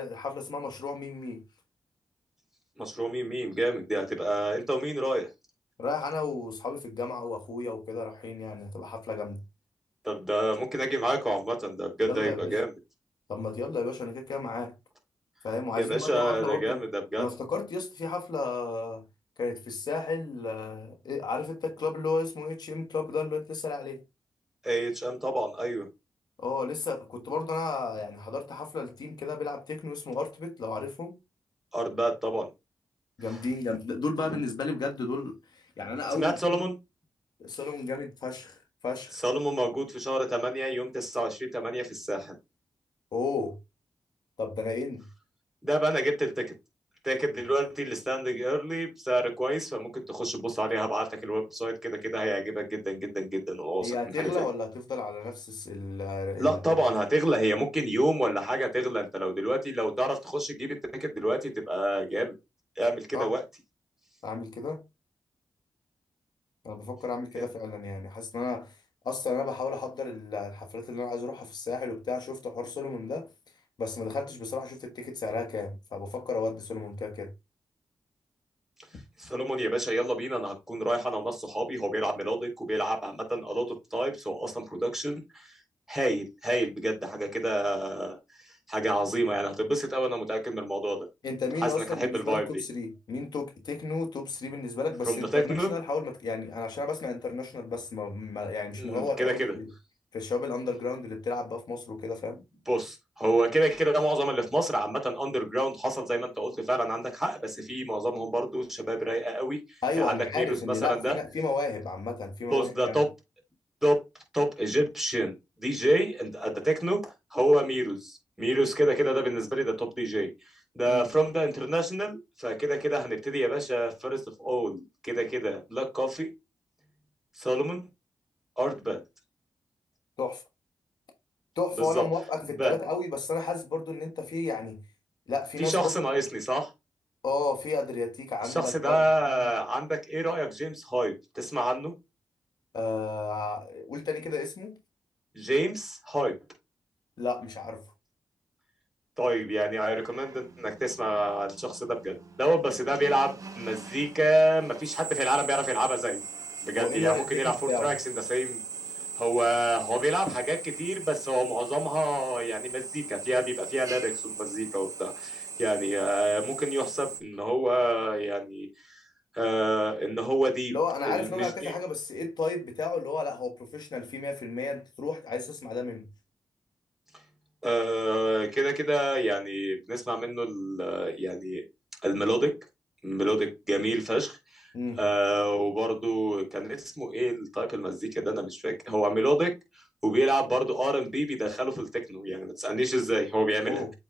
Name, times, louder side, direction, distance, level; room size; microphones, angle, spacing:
voice 1, 0.0-1.4 5.8-9.4 12.1-12.6 13.3-14.7 15.4-16.8 17.2-19.0 19.4-24.0 26.4-31.2 33.2-36.6 37.4-38.6 38.8-39.2 43.1-43.6 44.4-45.1 53.8-56.6 63.1-63.3 64.2-64.8 66.6-68.7 69.0-73.3 73.8-77.3 91.2-99.7 100.1-102.4 109.8-113.0 120.9-121.1 130.2-130.4 131.6-134.8 135.3-135.9 137.2-139.0 139.3-139.5 142.7-144.7 147.2-147.8 156.8-157.9 170.7-176.1 184.7-185.0 193.7-193.9, left 4 dB, 75° left, 1.3 m, -33 dB
voice 2, 2.8-5.3 10.0-12.7 15.8-17.2 24.6-25.9 31.7-32.5 33.3-33.4 34.3-34.4 36.1-36.7 39.2-42.3 45.6-46.4 47.0-54.5 56.4-62.4 62.8-63.4 67.3-67.5 79.2-85.5 85.9-88.2 88.7-91.1 91.6-92.6 95.1-95.7 98.8-99.5 102.7-109.6 109.9-111.2 112.5-113.1 113.8-114.0 114.3-115.3 115.6-120.3 120.7-126.3 127.4-127.9 128.6-129.0 131.7-132.0 132.6-132.7 135.6-136.7 138.4-141.9 145.3-146.4 149.2-156.2 156.6-158.6 159.2-169.0 169.3-170.7 171.0-171.7 177.6-181.6 182.0-182.6 183.0-184.7 185.0-193.8, right 1 dB, 5° right, 3.4 m, -28 dB
Drill, 149.8-167.2, right 5 dB, 50° right, 0.9 m, -39 dB
7.9 x 5.4 x 2.3 m
cardioid pair, 65°, 7 cm